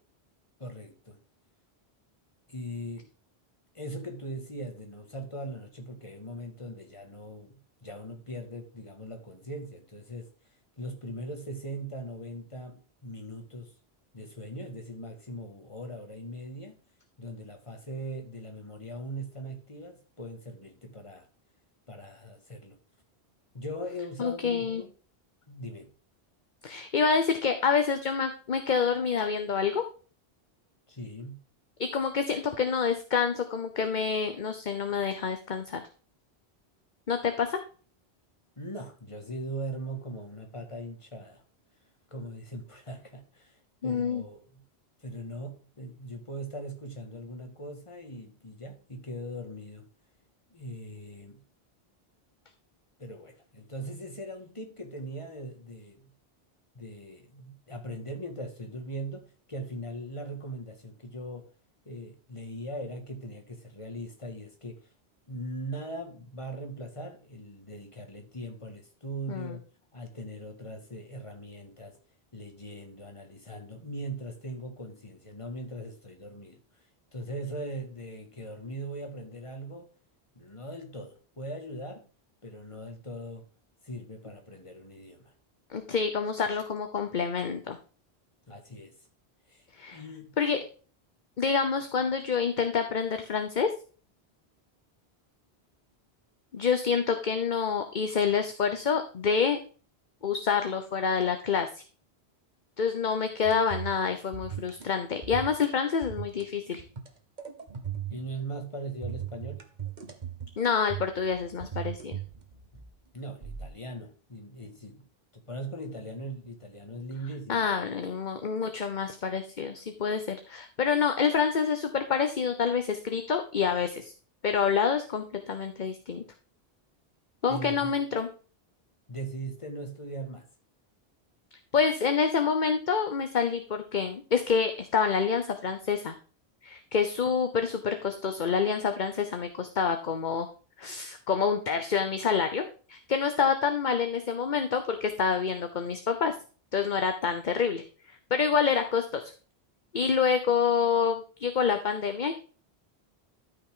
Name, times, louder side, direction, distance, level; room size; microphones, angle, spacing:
voice 1, 0.6-1.2 2.5-3.1 3.7-10.3 10.8-13.7 14.1-16.8 17.2-21.3 21.9-22.8 23.5-24.9 25.5-25.9 30.9-31.4 38.6-41.4 42.1-44.6 45.0-49.9 50.5-51.4 53.0-56.1 56.7-61.5 61.9-64.9 65.3-69.6 69.9-72.0 72.3-76.6 77.1-79.9 80.3-82.1 82.4-83.5 83.8-85.3 88.5-89.0 89.5-90.3 108.1-109.7 112.7-112.8 113.1-117.7 127.5-127.9 129.1-130.5, right 1 dB, 30° left, 2.0 m, -40 dB
voice 2, 24.2-24.8 26.6-29.8 31.8-35.8 37.1-37.6 43.8-44.2 69.3-69.6 85.7-87.8 89.8-90.0 90.4-90.6 91.4-93.7 96.5-99.6 100.2-101.8 102.8-106.8 110.6-112.2 117.5-124.1 124.4-126.2 127.4-128.3 131.7-136.2 136.6-140.5 140.8-146.4 146.7-149.3 149.9-152.3, left 6 dB, 50° left, 1.0 m, -27 dB
sound 1, 103.4-104.0 104.3-104.9 105.2-105.7 106.0-106.5 106.8-108.3 109.0-110.6 110.9-113.0 113.4-113.7, right 9 dB, 45° right, 1.4 m, -38 dB
13.0 x 5.7 x 3.8 m
omnidirectional pair, 1.1 m